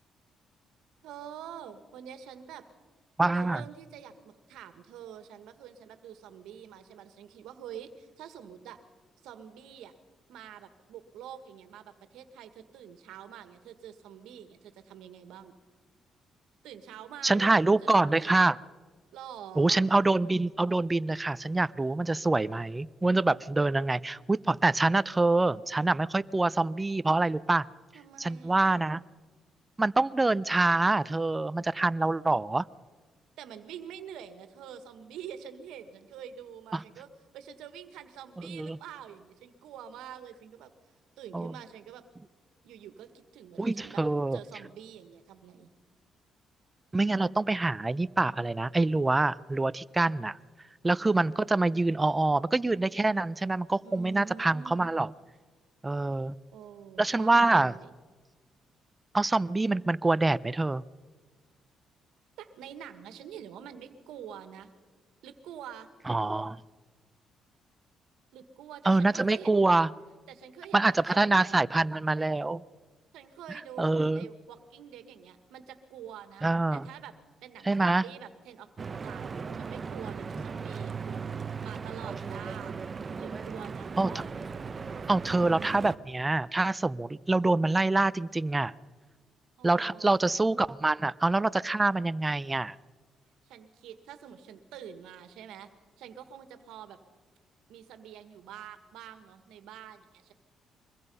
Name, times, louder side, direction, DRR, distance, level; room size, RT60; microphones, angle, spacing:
voice 1, 1.0-2.7 3.3-8.8 9.2-9.9 10.3-15.5 16.6-18.3 19.1-19.9 27.9-28.7 33.4-37.1 37.3-40.7 41.2-42.0 42.6-44.0 44.3-45.7 53.8-54.9 56.5-57.9 62.4-64.7 65.2-65.9 68.3-69.6 70.3-71.9 73.1-76.5 76.7-77.1 77.4-81.2 81.6-82.8 83.2-83.9 89.6-90.1 93.4-95.7 96.0-97.0 97.7-100.3, right 9 dB, 90° right, 10 dB, 1.6 m, -46 dB
voice 2, 3.2-3.6 17.2-18.6 19.6-27.7 28.2-29.0 29.8-32.7 36.7-36.8 38.5-38.8 41.3-41.5 43.6-44.4 46.9-50.4 50.8-55.1 55.8-56.4 57.0-57.8 59.1-60.8 66.1-66.6 68.9-69.9 70.7-72.6 73.8-74.3 76.4-76.9 77.7-78.0 84.0-84.2 85.1-88.7 89.6-92.8, right 2 dB, 20° right, 16 dB, 0.5 m, -25 dB
Stream / Boat Water vehicle, 78.8-86.0, right 5 dB, 35° right, 0.8 m, -37 dB
24.0 x 21.0 x 5.5 m, 1.4 s
cardioid pair, 90°, 0 cm